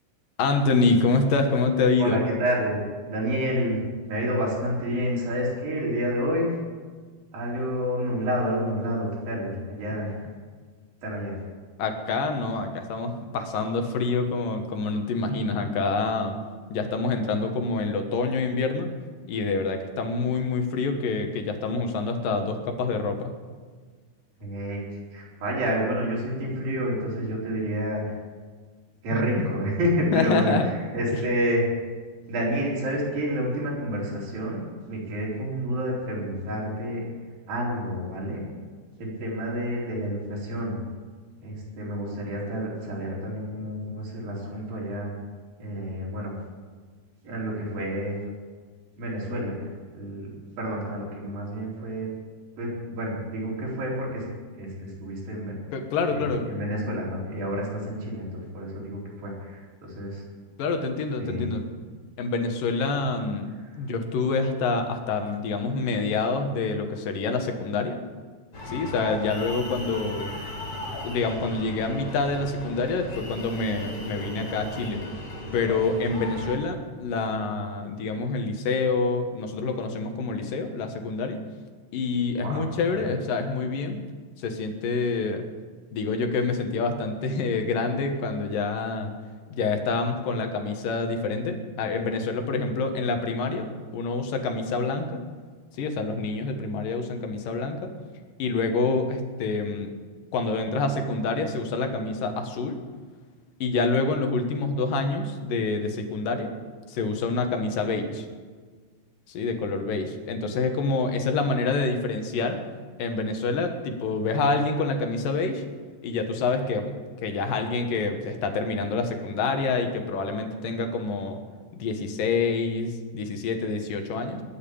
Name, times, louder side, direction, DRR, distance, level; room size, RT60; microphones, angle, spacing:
voice 1, 0.4-2.2 11.8-16.4 16.7-18.9 19.3-23.3 29.1-29.5 30.1-30.7 55.7-56.5 60.6-61.6 62.2-63.5 63.8-68.0 68.6-70.3 71.0-75.0 75.5-81.4 81.9-84.0 84.4-85.4 85.9-89.1 89.5-95.2 95.8-97.9 98.4-99.9 100.3-102.8 103.6-106.5 106.9-108.3 109.3-112.6 113.0-115.6 116.0-116.9 117.2-121.4 121.8-124.4, left 3 dB, 65° left, 5 dB, 2.8 m, -27 dB
voice 2, 2.0-3.8 4.1-6.5 7.3-10.3 11.0-11.4 24.4-28.2 29.0-30.6 30.9-31.6 32.3-34.6 34.9-37.0 37.5-38.4 39.0-40.8 41.4-45.2 45.6-46.3 47.2-48.2 49.0-50.3 50.6-52.1 52.6-54.2 54.6-55.6 56.1-60.2 61.2-61.5 82.4-82.7 83.0-83.1, equal, 55° right, -4 dB, 6.0 m, -29 dB
sound 1, 68.5-76.6, left 1 dB, 30° left, 3.8 m, -37 dB
21.0 x 7.4 x 8.7 m, 1.5 s
omnidirectional pair, 4.9 m